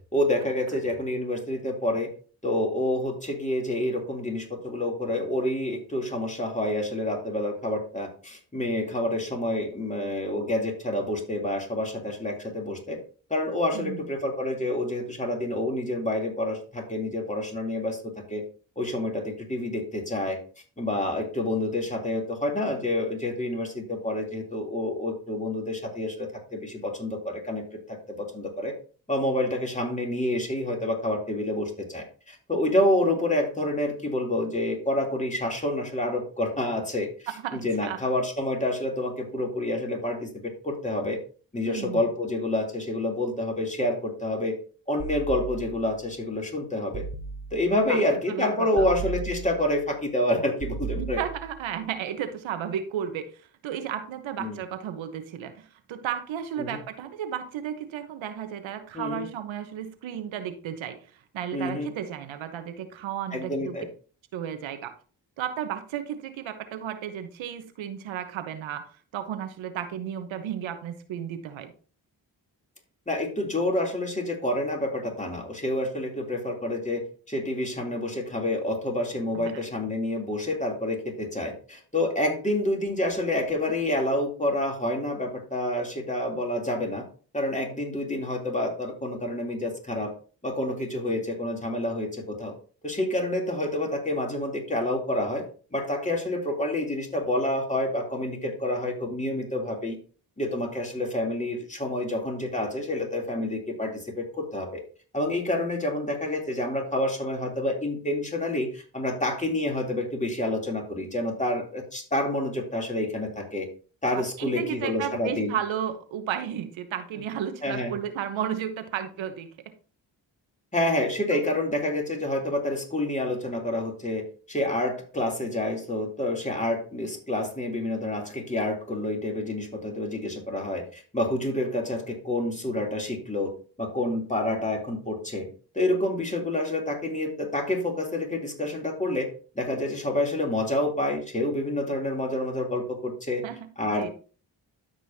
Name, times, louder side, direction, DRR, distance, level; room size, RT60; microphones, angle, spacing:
voice 1, 0.1-2.1 2.4-13.0 13.3-18.0 18.3-18.4 18.8-20.4 20.8-27.6 28.1-28.7 29.1-37.1 37.5-41.2 41.5-44.5 44.9-47.0 47.5-51.2 54.4-54.6 56.6-56.8 58.9-59.3 61.5-61.9 63.3-63.9 73.1-77.0 77.3-87.0 87.3-90.1 90.4-92.5 92.8-95.4 95.7-100.0 100.4-104.8 105.1-113.7 114.0-115.5 117.6-117.9 120.7-133.5 133.8-135.5 135.7-139.3 139.5-143.4 143.8-144.1, left 1 dB, 15° left, 1 dB, 3.1 m, -28 dB
voice 2, 37.4-38.0 41.6-42.0 47.9-48.0 48.3-48.9 51.0-63.8 64.3-64.9 65.4-71.7 79.3-79.5 114.1-119.5 121.3-121.4 143.4-143.6 144.0-144.1, right 9 dB, 85° right, 9 dB, 1.1 m, -33 dB
step bass, 45.0-46.0 46.9-47.8 48.8-49.8 50.6-51.7, right 5 dB, 45° right, 1.0 m, -36 dB
12.5 x 5.5 x 2.8 m, 0.39 s
supercardioid pair, 40°, 45 cm